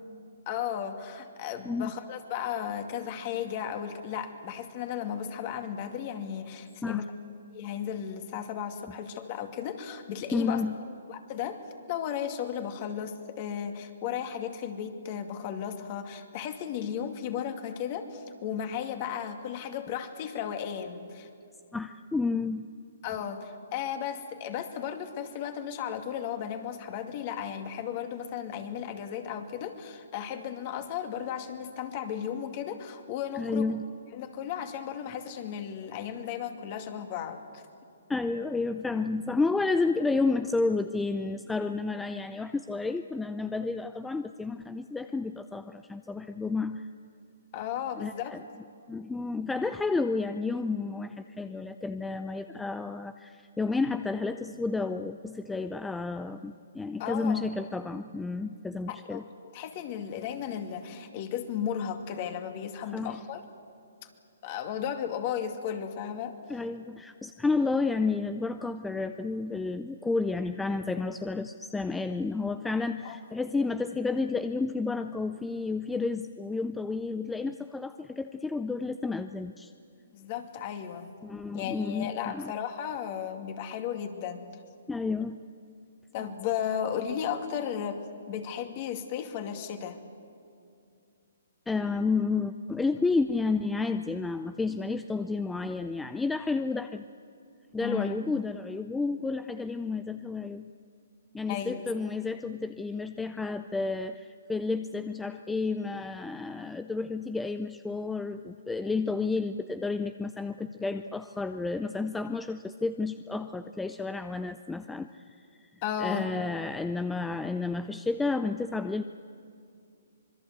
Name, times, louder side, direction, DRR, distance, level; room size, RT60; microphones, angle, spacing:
voice 1, 0.5-7.0 7.5-10.6 11.1-11.6 11.9-21.3 23.0-33.8 34.1-37.6 47.5-48.4 57.0-57.5 58.9-59.2 59.5-63.4 64.0-64.1 64.4-66.4 73.0-73.2 80.1-81.1 81.5-84.5 86.1-88.0 88.3-90.0 97.8-98.2 101.5-101.9 115.8-116.3, left 9 dB, 35° left, 7 dB, 2.3 m, -35 dB
voice 2, 10.3-10.7 21.7-22.7 33.3-33.8 38.1-46.9 48.0-48.4 48.9-59.2 62.9-63.2 66.5-79.7 81.2-82.5 84.9-85.4 86.2-86.3 91.7-97.0 97.7-100.7 101.3-115.4 116.0-119.0, left 3 dB, 5° left, 10 dB, 0.5 m, -31 dB
26.0 x 21.5 x 8.2 m, 2.5 s
hypercardioid pair, 145°, 0 cm